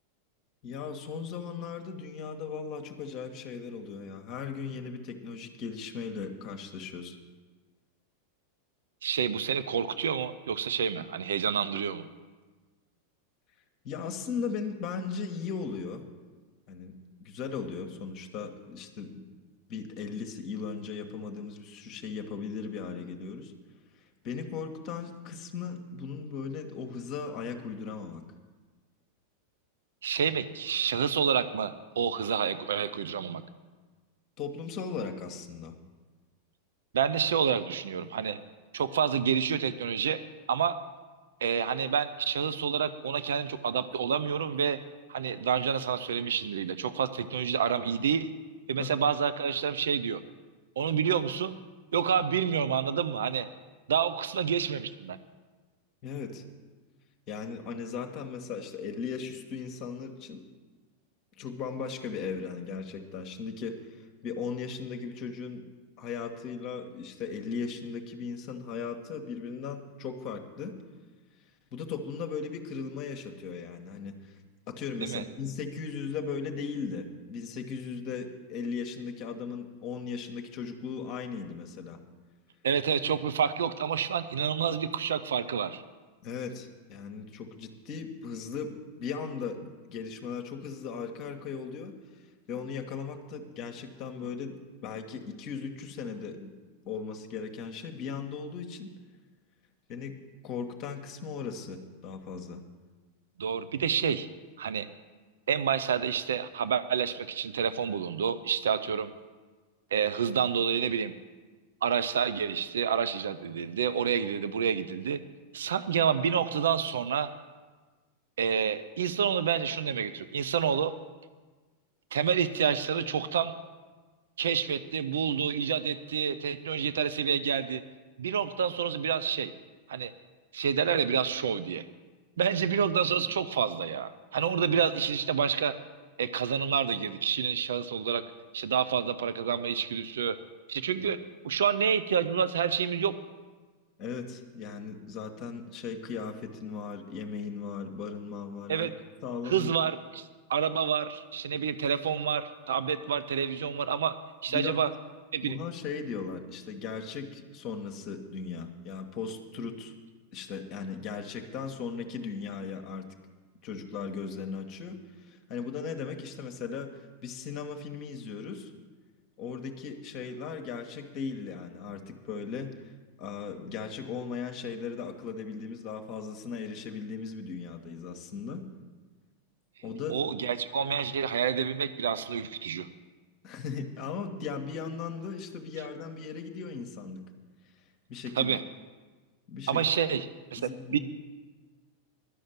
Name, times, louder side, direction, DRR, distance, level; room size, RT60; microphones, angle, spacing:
voice 1, 0.6-7.2 13.8-16.0 16.7-19.3 19.7-23.5 24.2-28.2 34.4-35.8 48.8-48.9 56.0-56.5 57.3-60.4 61.4-65.6 66.0-70.8 71.7-74.4 74.7-82.0 86.2-96.5 96.8-98.9 99.9-100.2 100.4-102.6 144.0-148.9 149.2-149.7 154.5-154.8 155.4-159.9 160.3-163.1 163.6-168.7 169.4-172.9 173.2-178.7 179.8-180.2 183.4-187.3 188.1-188.6 189.5-189.8 190.6-191.0, left 5 dB, 40° left, 4 dB, 1.1 m, -37 dB
voice 2, 9.0-12.1 30.0-33.4 36.9-38.4 38.7-40.2 40.5-40.8 41.4-44.8 45.1-48.3 48.7-50.2 50.8-51.6 51.9-53.5 53.9-55.2 75.0-75.2 82.6-85.8 103.4-104.3 104.6-104.9 105.5-109.1 109.9-111.1 111.8-115.2 115.5-117.3 118.4-120.9 122.1-123.5 124.4-127.8 128.2-129.5 129.9-130.1 130.5-131.9 132.4-135.7 136.2-138.2 138.5-140.4 140.7-141.2 141.4-143.1 148.7-148.9 149.5-154.1 154.4-154.9 155.3-155.6 180.1-182.9 188.4-188.6 189.7-190.6 190.9-191.0, right 7 dB, 65° right, 13 dB, 0.5 m, -28 dB
11.5 x 6.4 x 9.1 m, 1.4 s
figure-of-eight pair, 90°, 0 cm